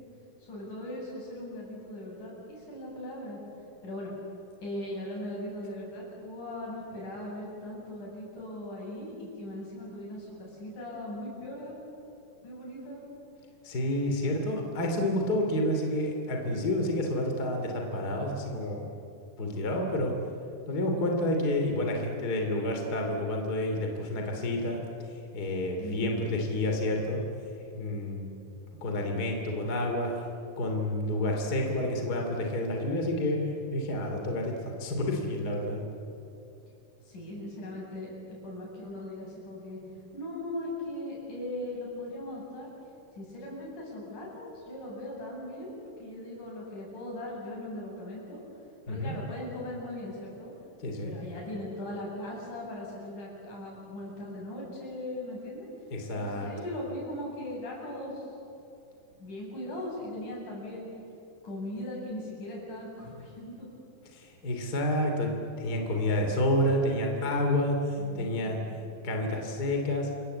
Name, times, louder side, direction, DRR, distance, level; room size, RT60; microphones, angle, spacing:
voice 1, 0.5-3.4 3.8-4.1 4.6-11.8 12.4-13.0 25.8-26.2 37.1-39.8 40.1-42.7 43.2-48.4 48.9-50.5 51.0-55.7 56.2-58.2 59.2-60.9 61.4-63.7 68.0-68.7, left 1 dB, 75° left, -3 dB, 9.6 m, -39 dB
voice 2, 13.6-18.9 19.4-20.1 20.7-24.8 25.3-27.2 27.7-28.2 28.8-30.2 30.6-35.8 48.9-49.1 50.8-51.1 55.9-56.5 64.1-68.6 69.0-70.1, left 1 dB, 30° left, 2 dB, 3.1 m, -29 dB
29.0 x 24.0 x 8.6 m, 2.8 s
omnidirectional pair, 3.6 m